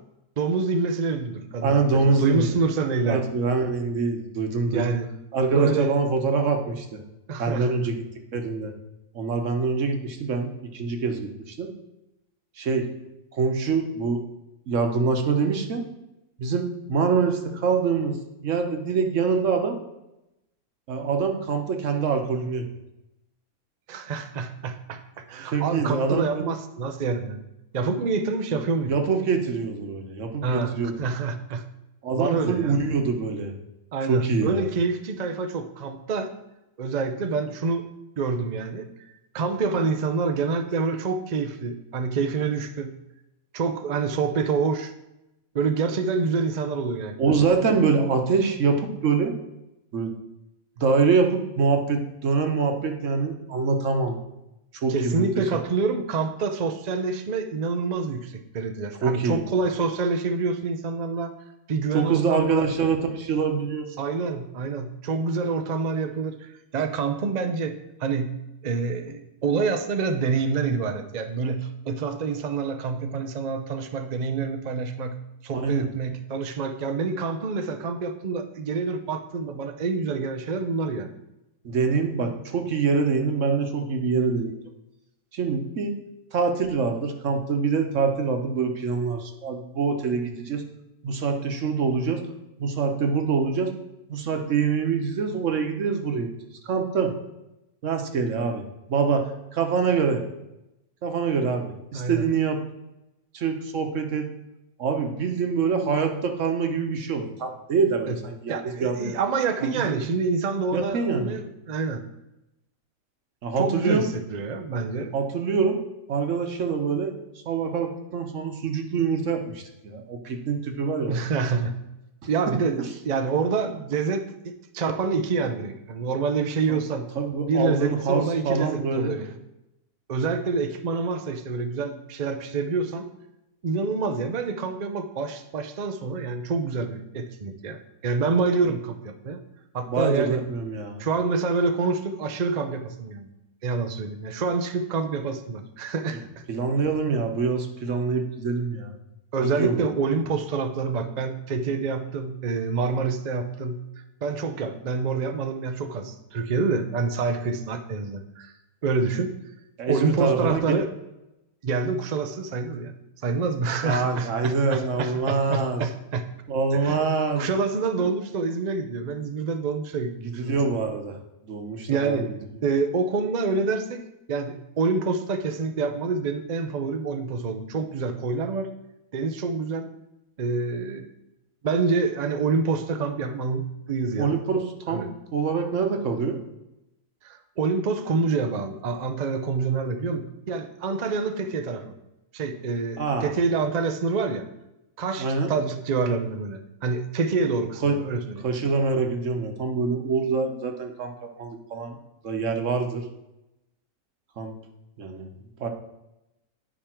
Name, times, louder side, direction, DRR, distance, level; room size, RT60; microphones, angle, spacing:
voice 1, 0.4-3.2 4.7-5.1 5.5-5.9 7.3-7.9 23.9-27.4 27.7-29.0 30.4-31.7 32.2-32.8 33.9-36.3 36.8-37.8 38.2-38.9 39.3-42.9 43.5-44.9 45.5-47.2 54.9-61.3 61.7-62.6 64.0-68.4 68.6-75.2 75.4-81.1 101.9-102.3 108.1-108.2 108.5-112.0 113.6-115.1 121.1-121.7 122.3-122.8 123.0-124.3 124.7-127.1 127.5-129.4 130.1-133.1 133.6-139.4 139.7-140.4 141.0-143.3 143.6-146.4 149.3-153.8 154.2-158.5 158.8-159.3 159.9-160.9 161.6-162.9 163.2-166.3 166.7-167.0 167.4-170.6 171.9-172.3 172.6-174.0 174.3-178.7 179.1-179.9 180.4-181.1 181.6-184.3 184.9-185.1 187.2-191.9 192.3-194.4 195.0-198.4, right 4 dB, 75° right, 8 dB, 0.4 m, -27 dB
voice 2, 1.6-2.5 3.1-4.9 5.3-7.0 7.4-8.0 8.3-8.7 9.1-11.7 12.6-12.9 13.3-14.2 14.7-15.8 16.4-18.2 18.4-19.8 20.9-22.7 25.4-26.5 28.8-30.9 32.0-33.5 34.1-34.7 47.2-49.3 49.9-50.1 50.8-54.2 54.8-55.3 59.0-59.4 61.9-63.9 75.5-75.9 81.6-84.5 85.3-86.0 86.3-90.6 91.0-92.2 92.6-93.7 94.1-96.3 96.6-97.1 97.8-98.6 98.9-99.2 99.5-100.2 101.0-102.6 103.3-104.3 104.8-109.2 109.6-110.0 110.7-111.3 113.4-114.0 115.1-115.8 116.1-117.1 117.5-121.2 126.7-126.8 127.2-129.2 139.9-141.0 146.1-146.2 146.5-148.9 149.4-149.8 159.8-160.8 163.8-165.8 166.5-167.5 170.2-171.2 171.4-172.3 184.2-186.4 193.0-193.3 195.2-195.5 197.8-198.0 198.4-202.0 202.2-203.1 204.4-204.5 205.0-205.3 205.6-205.7, right 5 dB, 55° right, 5 dB, 1.2 m, -25 dB
10.0 x 5.1 x 4.4 m, 0.90 s
omnidirectional pair, 1.6 m